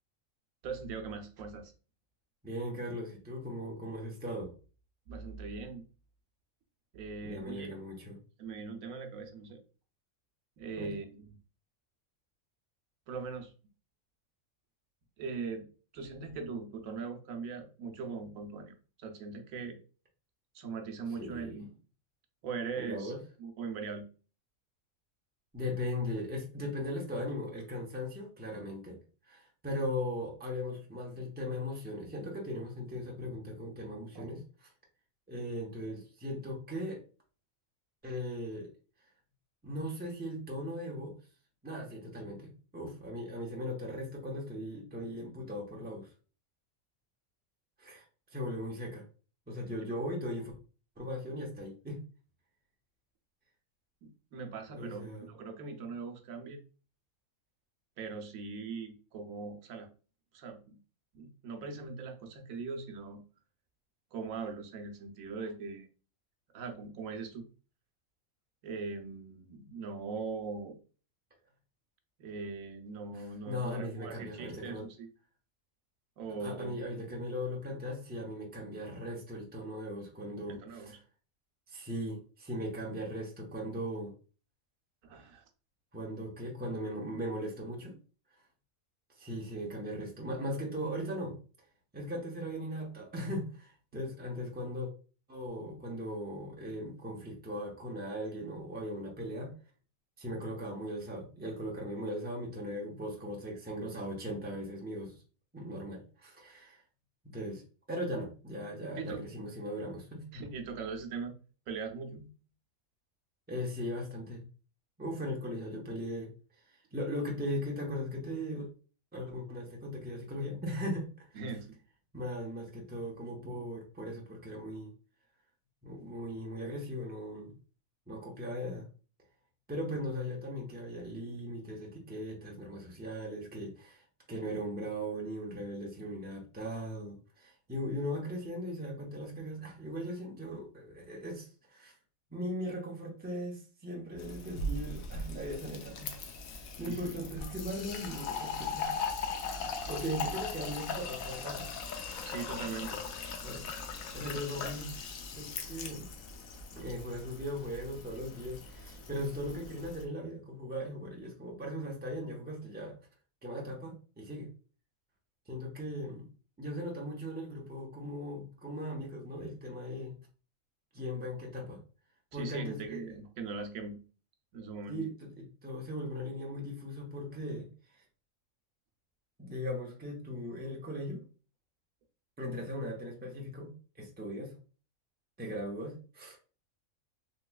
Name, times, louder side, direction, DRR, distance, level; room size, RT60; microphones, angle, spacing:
voice 1, 0.6-1.7 5.1-5.9 6.9-7.7 8.4-9.6 10.6-11.4 13.1-13.5 15.2-19.8 20.5-21.7 22.4-23.1 23.4-24.1 34.1-34.3 54.0-56.6 58.0-59.9 60.3-60.8 61.1-63.2 64.1-65.9 66.5-67.4 68.6-70.8 72.2-75.1 76.2-76.9 80.5-81.0 85.0-85.4 109.0-109.3 110.3-111.3 111.7-112.3 121.4-121.7 146.9-147.1 152.2-153.0 172.3-174.0 174.5-175.1, right 4 dB, 85° right, 5 dB, 1.1 m, -40 dB
voice 2, 2.4-4.5 7.2-8.2 10.8-10.9 21.2-21.7 22.8-23.2 25.5-29.0 29.3-34.7 35.3-37.0 38.0-38.7 39.6-41.2 41.6-46.1 47.8-48.0 48.3-49.0 49.5-50.5 51.0-52.0 54.7-55.3 73.1-74.9 76.4-81.0 81.7-84.1 85.9-88.0 89.2-91.4 91.9-94.9 95.3-99.5 100.2-105.2 105.5-106.8 107.2-107.6 107.9-110.3 113.5-114.5 115.0-116.3 116.7-118.7 119.1-121.4 122.1-124.9 125.8-127.5 128.1-128.9 129.7-141.9 142.3-146.1 146.5-149.1 149.9-151.7 153.4-153.6 154.1-154.9 155.3-156.1 156.7-163.0 163.4-164.5 165.5-166.3 166.6-170.2 170.9-171.8 172.3-173.0 174.9-177.7 178.0-178.1 179.4-181.2 182.4-184.6 185.4-186.4, equal, 10° right, -1 dB, 0.6 m, -38 dB
Fill (with liquid), 144.2-160.0, left 4 dB, 80° left, 1.0 m, -39 dB
3.8 x 2.9 x 2.2 m, 0.36 s
omnidirectional pair, 1.4 m